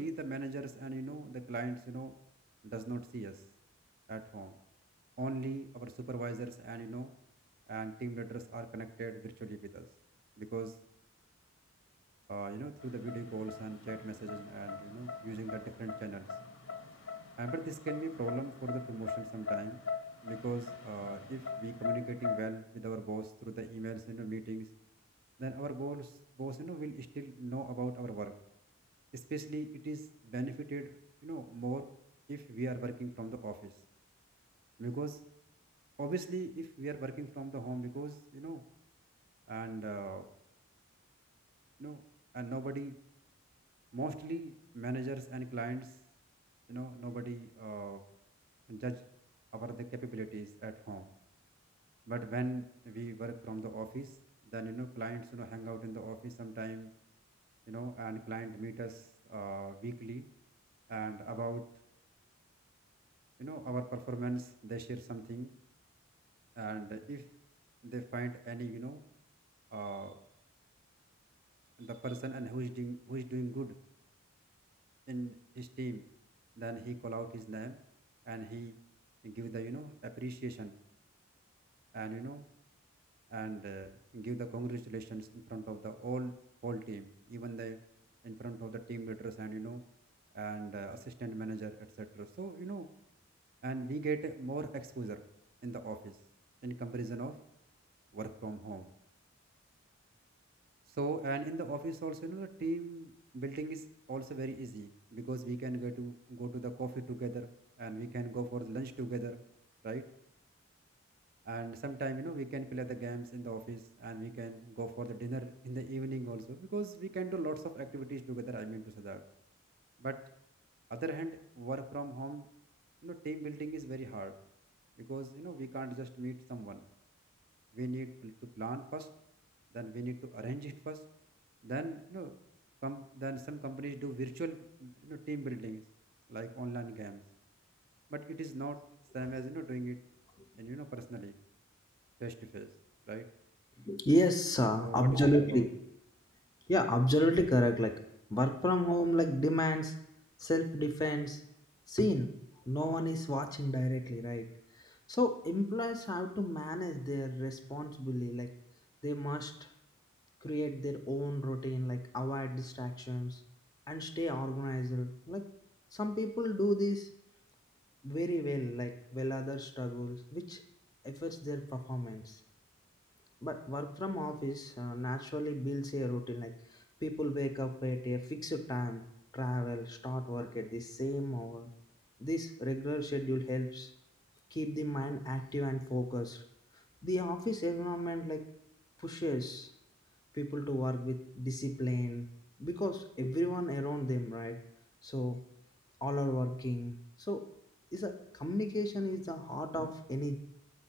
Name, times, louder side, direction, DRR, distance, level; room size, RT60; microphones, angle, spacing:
voice 1, 0.0-2.2 2.6-3.4 4.1-4.6 5.2-7.1 7.7-9.9 10.4-10.7 12.3-16.3 17.4-19.8 20.2-24.7 25.4-28.3 29.1-31.0 31.2-31.9 32.3-33.7 34.8-35.2 36.0-38.6 39.5-40.3 41.8-42.0 42.3-43.0 43.9-45.9 46.7-48.0 48.7-49.0 49.5-51.1 52.1-54.1 54.5-56.9 57.7-60.3 60.9-61.6 63.4-65.5 66.6-67.2 67.8-69.0 69.7-70.2 71.8-73.8 75.1-76.0 76.6-77.8 78.3-78.8 79.2-80.8 81.9-82.5 83.3-86.4 86.6-87.8 88.2-89.8 90.3-92.9 93.6-95.3 95.6-96.2 96.6-97.4 98.1-98.9 100.9-109.4 109.8-110.0 111.5-119.2 120.0-120.2 120.9-122.5 123.0-124.3 125.0-126.8 127.7-129.1 129.7-131.0 131.6-132.4 132.8-135.8 136.3-137.2 138.1-138.8 139.1-140.0 140.6-141.3 142.2-142.7 143.1-143.2 144.8-145.6, right 3 dB, 45° right, 9 dB, 0.4 m, -40 dB
sound 1, 12.8-22.4, left 5 dB, 75° left, 0.7 m, -41 dB
voice 2, 143.9-145.7 146.7-147.9 148.3-150.0 150.4-151.4 151.9-152.3 152.7-154.5 154.8-158.5 159.0-159.7 160.4-163.4 163.9-165.4 165.9-167.1 168.0-170.6 171.0-172.4 173.4-179.0 179.3-181.7 182.2-183.9 184.5-186.4 187.0-188.4 189.0-189.7 190.3-192.3 192.6-194.6 195.0-195.4 196.0-197.4 197.9-200.4, equal, 20° left, 7 dB, 0.4 m, -33 dB
6.6 x 4.8 x 4.2 m, 0.80 s
head